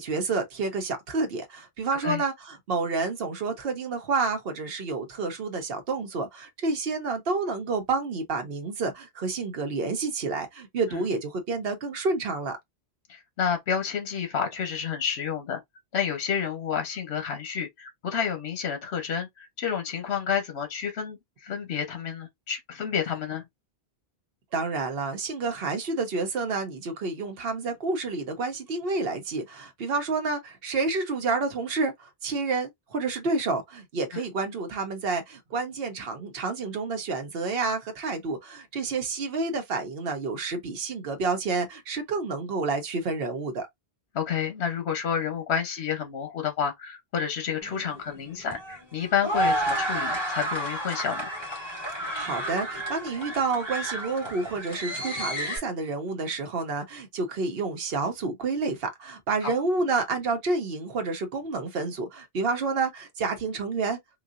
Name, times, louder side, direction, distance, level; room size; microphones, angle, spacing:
voice 1, 0.0-12.6 24.5-43.7 52.0-64.0, right 3 dB, 65° right, 1.0 m, -29 dB
voice 2, 13.1-15.6 15.9-23.4 34.1-34.2 44.1-51.3 59.4-59.5, left 7 dB, 80° left, 1.0 m, -30 dB
sound 1, 47.6-55.6, right 1 dB, 25° left, 2.2 m, -31 dB
3.9 x 2.4 x 2.4 m
omnidirectional pair, 1.1 m